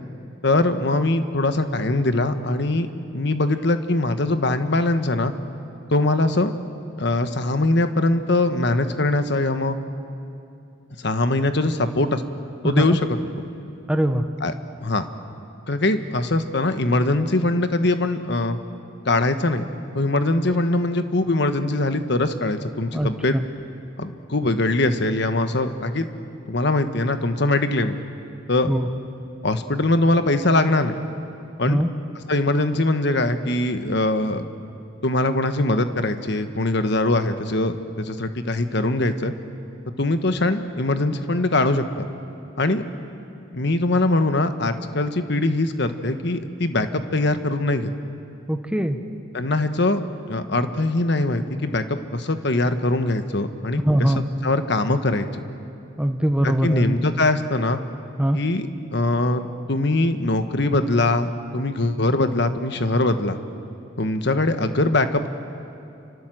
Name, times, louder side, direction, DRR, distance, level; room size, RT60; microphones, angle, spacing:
voice 1, 0.4-2.9 3.1-5.3 5.9-6.5 7.0-9.8 11.0-12.2 12.6-13.2 14.4-14.5 14.8-15.1 15.7-18.6 19.1-19.6 19.9-23.3 24.0-26.1 26.5-28.0 28.5-28.7 29.4-31.0 31.6-31.8 32.3-34.5 35.0-39.3 40.0-42.1 42.6-42.8 43.5-47.9 49.3-50.0 50.3-54.1 54.4-55.4 56.4-57.8 58.3-63.4 64.0-65.3, left 2 dB, 60° left, 8 dB, 1.3 m, -22 dB
voice 2, 12.6-13.0 13.9-14.3 22.9-23.4 28.7-28.9 31.7-31.9 46.9-47.0 48.5-49.0 53.8-54.2 56.0-57.0 58.2-58.4, equal, 5° right, 6 dB, 1.3 m, -21 dB
28.5 x 26.0 x 7.8 m, 2.6 s
head